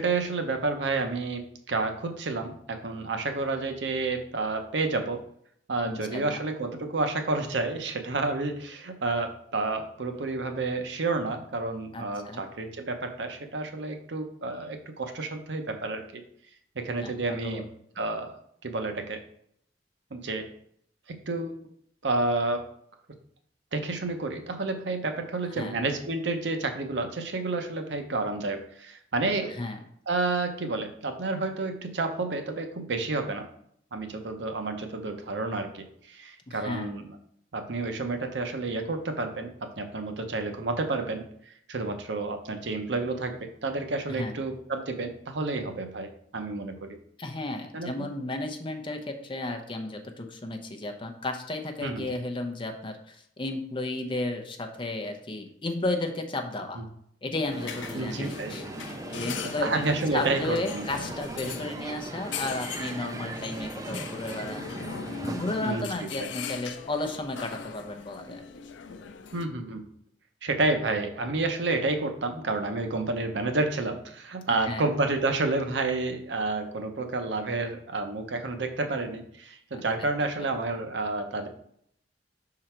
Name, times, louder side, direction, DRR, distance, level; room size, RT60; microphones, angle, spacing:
voice 1, 0.0-5.2 5.7-16.2 16.8-17.6 18.0-18.4 18.6-19.2 20.1-20.5 21.1-21.6 22.0-22.7 23.7-29.5 30.1-33.5 33.9-37.2 37.5-47.0 47.7-48.1 51.8-52.1 56.8-56.9 57.9-58.5 59.6-60.9 65.6-66.3 69.3-69.8 70.4-81.5, right 3 dB, 70° right, 6 dB, 0.7 m, -30 dB
voice 2, 5.8-6.4 11.9-12.4 17.0-17.1 17.4-17.7 25.6-25.8 29.5-29.8 36.5-36.9 44.1-44.4 47.2-56.8 57.2-59.9 60.1-64.7 65.2-68.4 74.7-74.8 79.7-79.8 80.4-80.5, left 2 dB, 30° left, 5 dB, 0.7 m, -33 dB
sound 1, 57.4-69.5, left 7 dB, 85° left, 0.5 m, -40 dB
Crowd, 57.5-65.8, right 2 dB, 20° right, 0.4 m, -39 dB
5.6 x 3.8 x 4.4 m, 0.68 s
head